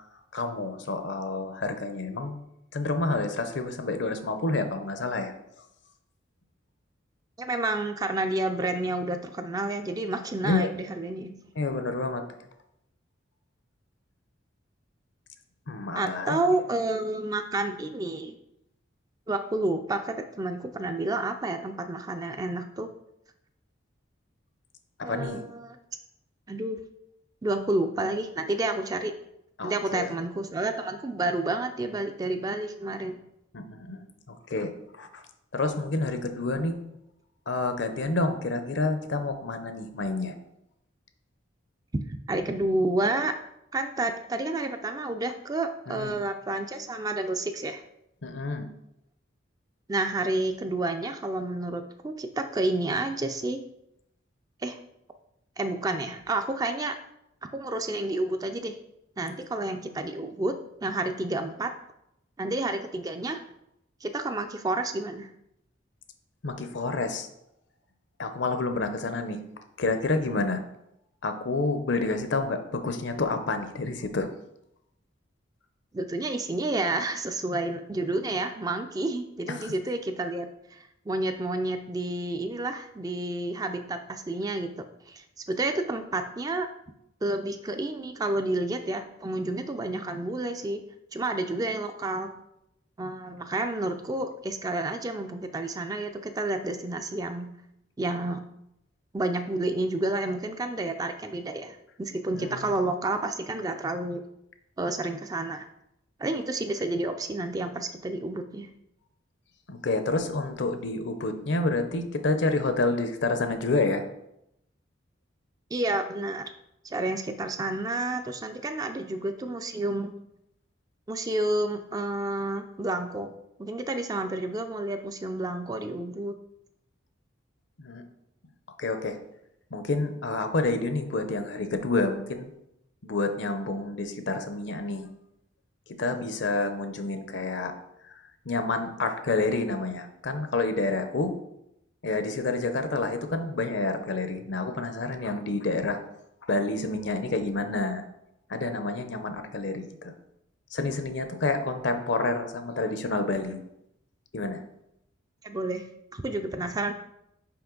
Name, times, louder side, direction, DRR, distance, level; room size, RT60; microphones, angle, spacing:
voice 1, 0.3-2.3 2.7-5.3 10.4-10.7 11.6-12.3 15.7-16.4 25.0-25.4 29.6-30.1 33.5-34.7 35.0-35.2 35.5-36.8 37.5-40.3 45.9-46.1 48.2-48.7 66.4-67.3 68.2-69.4 69.8-70.6 71.2-74.3 79.5-79.7 102.3-102.7 109.7-114.0 127.8-128.0 128.8-129.2 129.7-132.5 133.0-135.1 136.0-137.7 138.5-141.3 142.0-146.0 146.5-148.0 148.5-150.1 150.7-153.6 154.3-154.6, left 3 dB, 65° left, 8 dB, 0.6 m, -29 dB
voice 2, 7.4-11.3 16.0-18.4 19.3-22.9 25.0-25.8 26.5-26.8 27.4-29.1 29.6-33.2 42.3-43.3 43.7-47.8 49.9-53.6 54.6-54.8 55.6-57.0 57.5-58.8 59.2-60.5 60.8-61.7 62.4-63.4 64.0-65.3 75.9-86.7 87.2-90.8 91.1-92.3 93.0-97.5 98.0-98.4 99.1-104.2 104.8-105.7 106.2-108.7 115.7-116.5 116.8-120.1 121.1-123.3 123.6-126.4 155.4-155.9 156.1-156.9, right 2 dB, 20° right, 7 dB, 0.4 m, -30 dB
5.8 x 5.0 x 3.8 m, 0.81 s
head